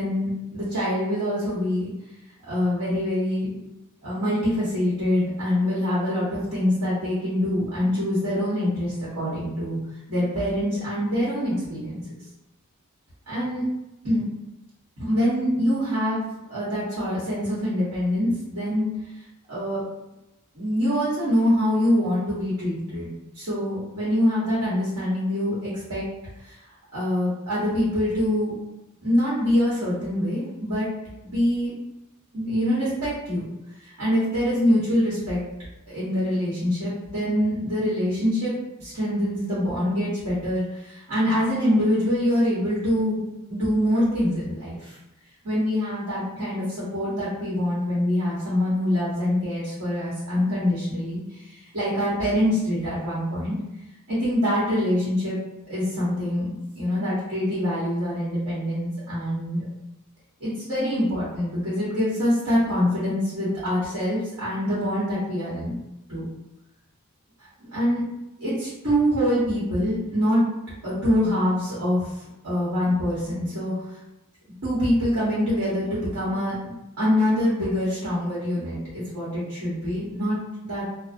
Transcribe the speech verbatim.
then the child will also be uh, very, very uh, multifaceted and will have a lot of things that they can do and choose their own interest according to their parents and their own experiences. And when you have uh, that sort of sense of independence, then uh, you also know how you want to be treated. So when you have that understanding, you expect uh, other people to not be a certain way, but be, you know, respect you. And if there is mutual respect in the relationship, then the relationship strengthens, the bond gets better, and as an individual, you are able to do more things in life. When we have that kind of support that we want, when we have someone who loves and cares for us unconditionally, like our parents did at one point, I think that relationship is something, you know, that really values our independence. And it's very important because it gives us that confidence with ourselves and the bond that we are in too. And it's two whole people, not uh, two halves of uh, one person. So two people coming together to become a another bigger, stronger unit is what it should be, not that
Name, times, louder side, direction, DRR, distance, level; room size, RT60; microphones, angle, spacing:
voice 1, 0.0-1.9 2.5-3.5 4.0-9.8 10.1-12.0 13.3-13.6 14.0-14.2 15.0-18.9 19.5-19.8 20.5-26.0 26.4-26.5 26.9-28.5 29.0-30.9 31.2-31.7 32.3-33.5 33.8-35.4 35.9-38.5 38.8-43.2 43.5-45.0 45.4-51.2 51.5-53.5 54.1-55.4 55.7-59.6 60.4-65.8 66.1-66.2 67.6-68.0 68.4-70.4 70.8-72.1 72.4-73.7 74.6-80.4 80.6-80.8, equal, 70° right, -10 dB, 1.1 m, -25 dB
2.5 x 2.1 x 2.5 m, 0.94 s
head